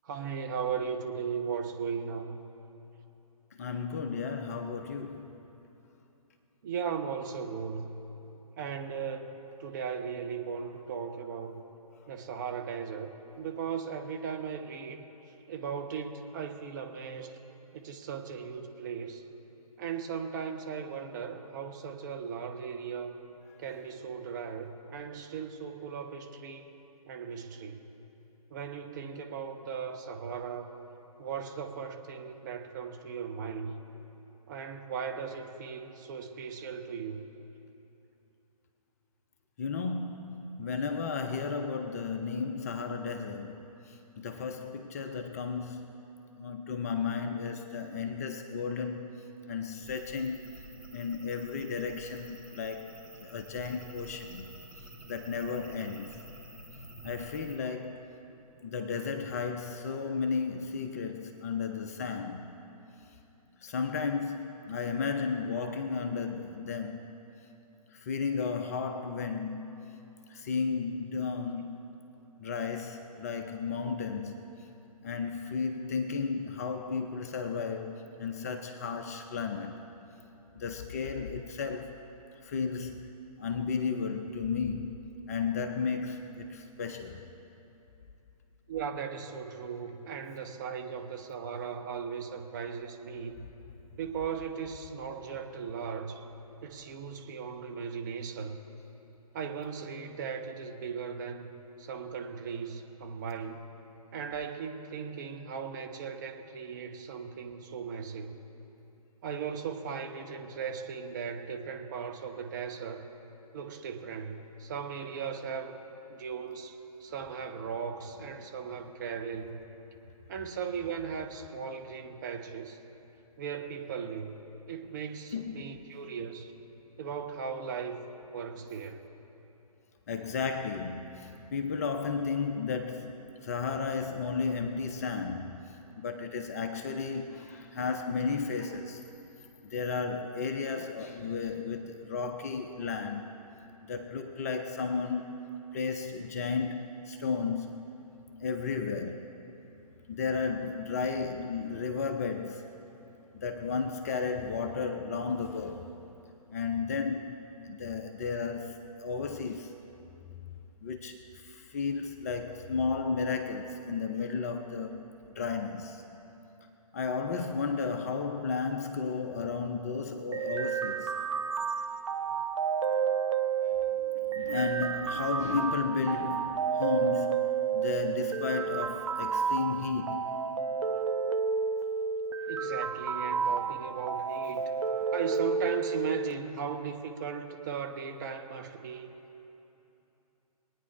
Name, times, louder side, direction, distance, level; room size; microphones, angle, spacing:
voice 1, 0.0-2.4 6.6-8.0 8.6-11.6 12.1-13.1 13.4-15.0 15.5-17.4 17.7-19.2 19.8-23.1 23.6-26.7 27.0-27.9 28.5-30.7 31.2-33.8 34.5-37.2 88.7-93.4 94.0-96.3 96.6-98.6 99.3-101.5 101.8-103.7 104.1-108.4 109.2-113.1 113.5-115.8 116.1-119.6 120.3-122.8 123.4-124.4 124.7-126.5 127.0-128.0 128.3-129.1 182.5-184.7 185.1-189.1, right 6 dB, 30° right, 0.9 m, -37 dB
voice 2, 3.6-5.5 39.6-46.1 46.4-50.5 50.9-54.5 55.1-56.2 57.0-58.0 58.6-62.5 63.6-67.2 67.9-70.0 70.3-71.8 72.4-74.5 75.0-79.8 80.6-82.0 82.4-83.1 83.4-85.0 85.3-87.3 125.3-125.9 130.1-135.6 136.0-139.0 139.6-143.3 143.9-145.4 145.7-147.9 148.4-149.3 150.1-152.7 153.3-155.9 156.5-159.8 160.8-165.1 165.4-166.0 166.9-171.1 174.0-180.3, left 5 dB, 25° left, 0.5 m, -33 dB
sound 1, 49.8-57.6, equal, 5° right, 2.4 m, -50 dB
sound 2, 170.3-186.3, right 6 dB, 55° right, 0.6 m, -31 dB
22.5 x 9.4 x 4.8 m
figure-of-eight pair, 135°, 20 cm